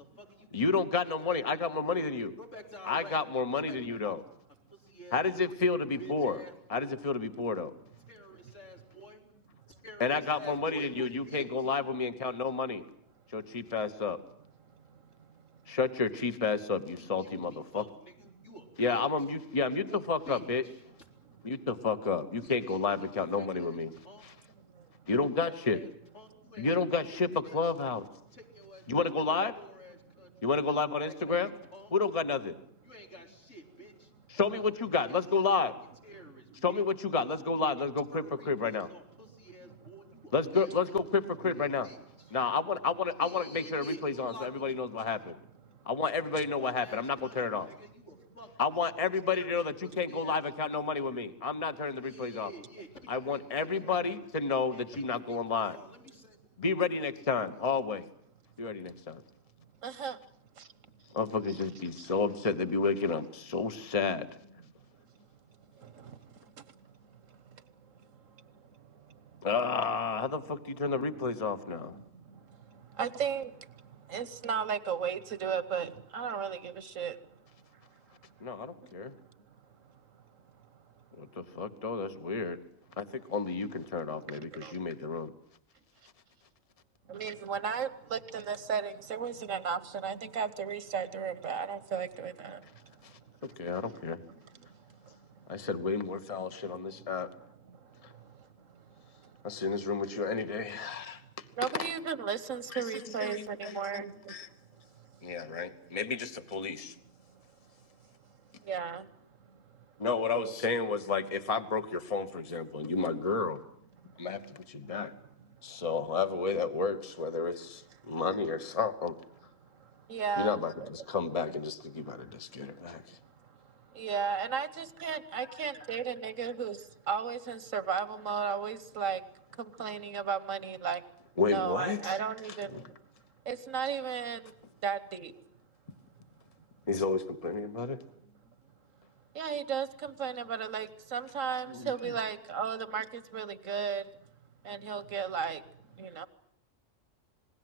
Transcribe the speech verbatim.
You don't got no money. I got more money than you. I got more money than you, though. How does it feel to be poor? How does it feel to be poor, though? And I got more money than you. You can't go live with me and count no money. Shut your cheap ass up. Shut your cheap ass up, you salty motherfucker. Yeah, I'm a mute. Yeah, mute the fuck up, bitch. Mute the fuck up. You can't go live and count no money with me. You don't got shit. You don't got shit for Clubhouse. You want to go live? You want to go live on Instagram? Who don't got nothing? You ain't got shit, bitch. Show me what you got. Let's go live. Show me what you got. Let's go live. Let's go crib for crib right now. Let's go. Let's go crib for crib right now. Nah, I want. I want. I want to make sure the replay's on so everybody knows what happened. I want everybody to know what happened. I'm not gonna turn it off. I want everybody to know that you can't go live and count no money with me. I'm not turning the replays off. I want everybody to know that you're not going live. Be ready next time. Always. Be ready next time. Uh-huh. Motherfuckers just be so upset. They be waking up so sad. Ah, how the fuck do you turn the replays off now? I think it's not like a way to do it, but I don't really give a shit. No, I don't care. What the fuck, though? That's weird. I think only you can turn it off, maybe, because you made the room. I mean, when I looked in the settings, there wasn't an option. I think I have to restart the room, but I don't feel like doing that. Okay, I don't care. I said way more foul shit on this app. I'll sit in this room with you any day. Nobody even listens to replays anymore. Yeah, right? Maybe just the police. Yeah. No, what I was saying was, like, if I broke your phone, for example, and you're my girl, I'm gonna have to put you back. So I have a way that works, whether it's money or something. Yeah. You're not about to just come back and just think you about to just get it back. Yeah, and I just can't, I can't date a nigga who's always in survival mode, always, like, complaining about money, like, Wait, no, what? I, I don't even, it's not even that deep. He's always complaining about it? Yeah, he does complain about it. Like, sometimes he'll be like, oh, the market's really good, and he'll get, like, you know,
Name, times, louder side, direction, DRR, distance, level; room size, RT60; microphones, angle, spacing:
voice 1, 0.0-0.6 0.9-1.4 1.7-2.0 2.4-3.2 3.6-4.1 4.7-5.6 6.0-6.9 8.1-9.2 9.8-11.5 17.0-17.4 17.7-19.0 19.9-20.8 22.4-23.1 23.3-24.3 25.4-27.6 28.3-30.3 31.0-31.5 31.7-31.9 32.8-34.6 35.1-35.2 36.0-36.8 38.1-40.7 41.4-42.3 43.2-44.8 46.6-48.5 48.8-48.9 49.2-49.5 49.8-50.4 52.0-53.9 54.7-56.5, equal, 75° left, 1 dB, 4.5 m, -50 dB
voice 2, 0.5-2.3 2.9-4.2 5.1-6.4 6.7-7.7 10.0-12.8 13.3-14.2 15.7-17.8 18.8-20.6 21.4-23.9 24.2-24.3 25.1-25.8 26.6-28.1 28.9-29.5 30.4-31.5 31.9-32.6 34.3-35.7 36.6-38.9 40.3-41.9 42.3-45.4 45.8-47.7 48.6-52.5 53.1-55.8 56.6-58.1 58.6-59.2 61.1-64.3 69.4-72.0 78.4-79.2 81.2-82.6 83.0-85.3 93.0-94.2 95.5-97.3 98.0-98.1 99.4-101.9 102.7-104.0 104.3-104.5 105.2-106.9 110.0-113.6 114.2-115.1 115.6-119.2 120.4-123.2 131.4-132.2 132.7-132.9 136.9-138.0 141.7-142.1, left 4 dB, 30° left, 10 dB, 1.2 m, -31 dB
voice 3, 14.8-15.3 15.6-15.8 24.6-25.1 30.2-30.4 37.8-37.9 39.6-39.8 46.4-46.5 59.8-60.2 60.6-60.7 62.0-62.1 65.7-69.5 71.9-77.2 78.8-79.2 84.3-84.8 87.1-93.5 94.6-95.7 97.7-99.4 101.5-104.4 105.1-105.2 105.5-105.9 106.8-106.9 107.3-107.4 108.6-109.1 109.5-109.6 110.3-110.5 114.0-114.3 114.8-114.9 115.7-115.8 119.7-120.9 122.1-122.3 123.4-129.2 129.6-131.0 131.4-132.9 133.4-134.5 134.8-135.3 139.3-144.1 144.6-146.3, right 6 dB, 90° right, 14 dB, 1.6 m, -36 dB
27.0 x 20.5 x 7.8 m, 0.65 s
omnidirectional pair, 1.3 m